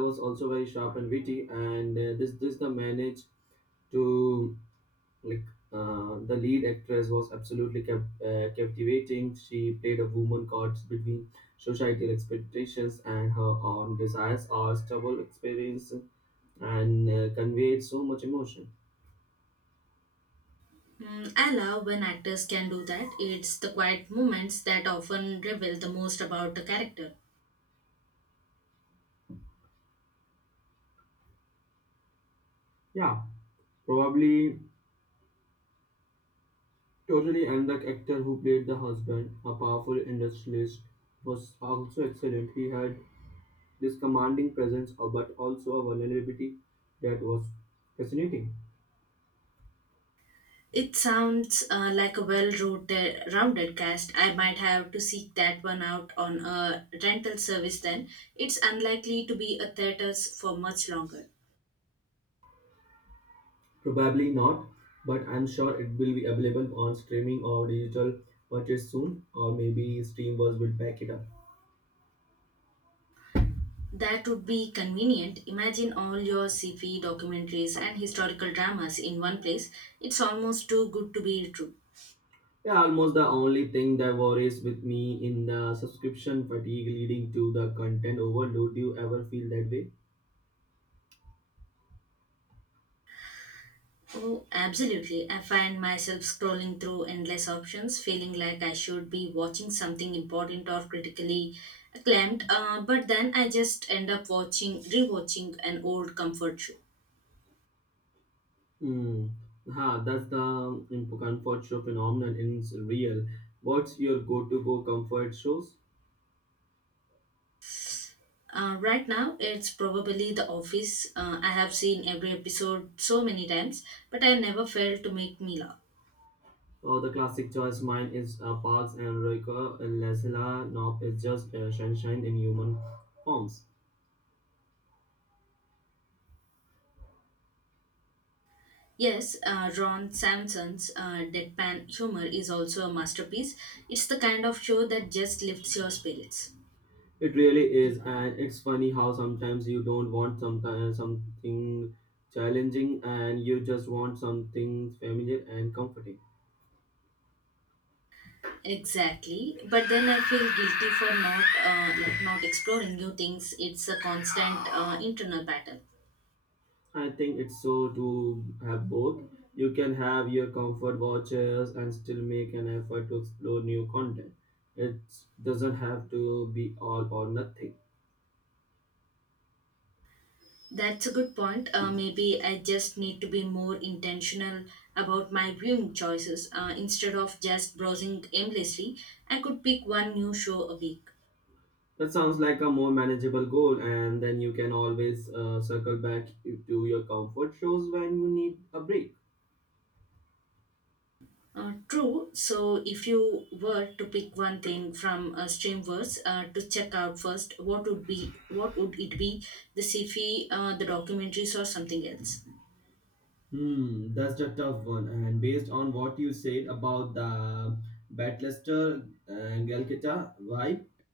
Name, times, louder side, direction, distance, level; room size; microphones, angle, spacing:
voice 1, 0.0-3.2 3.9-4.6 5.2-16.0 16.6-18.7 23.0-23.2 29.3-29.4 32.9-33.3 33.9-34.7 37.1-40.8 41.2-43.3 43.8-46.6 47.0-47.5 48.0-48.6 63.1-63.2 63.8-68.2 68.5-71.4 73.3-73.6 82.6-89.9 108.8-115.7 121.6-121.7 126.8-133.6 145.9-146.0 146.9-151.9 152.3-156.2 158.4-158.6 162.0-162.2 166.9-174.3 174.8-175.0 175.4-177.7 181.8-181.9 192.0-199.1 204.6-204.8 208.5-208.6 213.5-221.0, right 1 dB, 35° right, 1.0 m, -30 dB
voice 2, 21.0-27.1 50.7-61.2 73.2-73.3 73.9-82.1 93.1-93.7 94.1-106.7 117.6-118.1 118.5-125.7 139.0-146.5 158.1-158.3 158.6-165.8 180.7-191.0 201.5-212.6, right 3 dB, 85° right, 0.9 m, -30 dB
Screaming / Screech, 159.5-162.9 163.9-165.0, left 5 dB, 45° left, 0.4 m, -29 dB
2.9 x 2.5 x 2.3 m
head